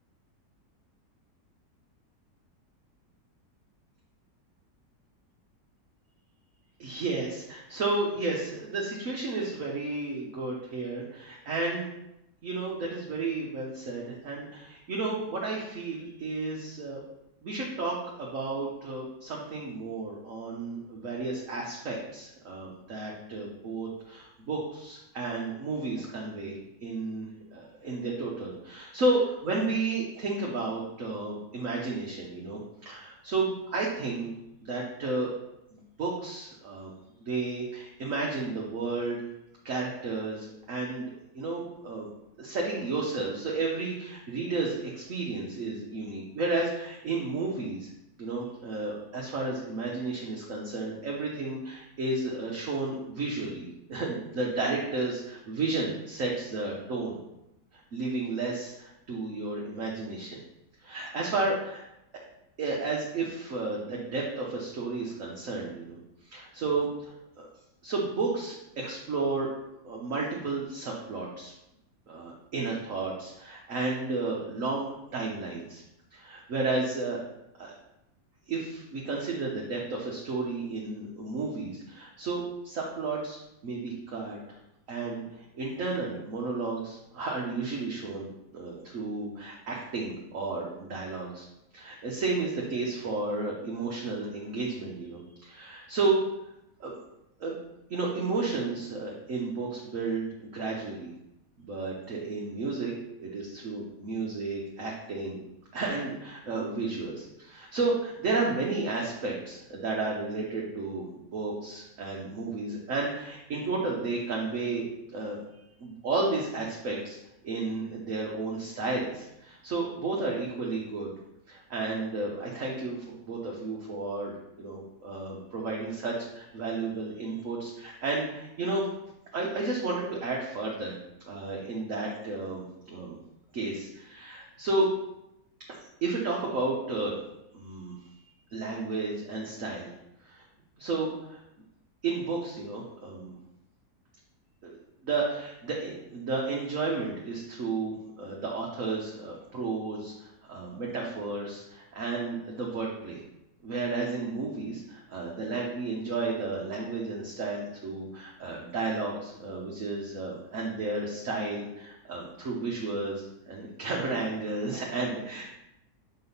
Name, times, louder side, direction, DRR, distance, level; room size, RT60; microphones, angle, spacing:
voice 1, 6.8-11.9 12.4-17.0 17.4-34.3 34.6-35.3 35.7-36.9 37.2-39.2 39.6-42.1 42.4-47.9 48.2-57.2 57.7-60.4 60.8-61.8 62.1-62.2 62.6-66.0 66.3-67.5 67.8-69.5 69.8-71.5 72.1-75.8 76.1-77.2 77.6-77.7 78.5-84.4 84.9-91.4 91.7-96.2 96.8-96.9 97.4-97.6 97.9-101.1 101.6-102.9 103.2-105.4 105.7-114.8 115.1-115.4 115.8-117.2 117.4-121.1 121.5-123.0 123.2-128.9 129.3-130.9 131.2-133.2 133.5-134.9 135.7-137.1 137.5-137.9 138.5-139.9 140.2-140.4 140.8-141.4 142.0-143.3 144.6-144.8 145.0-153.2 153.6-165.6, right 3 dB, 55° right, -3 dB, 1.3 m, -32 dB
6.2 x 4.8 x 5.5 m, 0.87 s
omnidirectional pair, 1.8 m